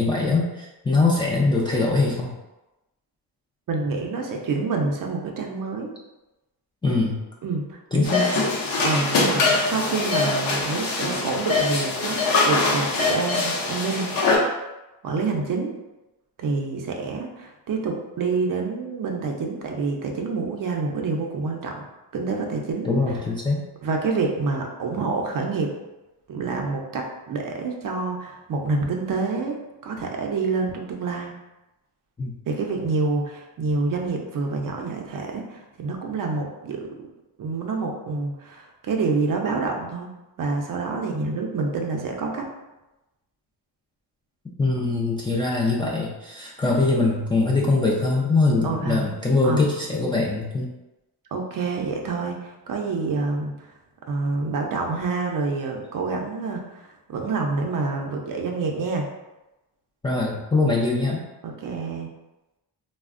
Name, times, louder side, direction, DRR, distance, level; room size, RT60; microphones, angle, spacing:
voice 1, 0.0-2.3 6.8-7.1 7.9-8.2 22.8-23.6 32.2-32.3 44.6-50.7 60.0-61.2, left 3 dB, 10° left, -4 dB, 0.3 m, -22 dB
voice 2, 3.7-5.9 7.4-8.4 8.8-14.1 15.0-15.7 16.4-21.8 22.1-22.9 23.8-25.7 26.3-29.6 29.8-31.3 32.5-36.9 37.4-40.1 40.4-42.5 48.6-49.0 49.4-49.6 51.3-53.5 54.1-59.1 61.4-62.1, right 4 dB, 50° right, 2 dB, 0.5 m, -27 dB
sound 1, 8.0-14.4, left 3 dB, 55° left, 0.6 m, -23 dB
3.3 x 2.1 x 2.4 m, 1.0 s
cardioid pair, 105°, 42 cm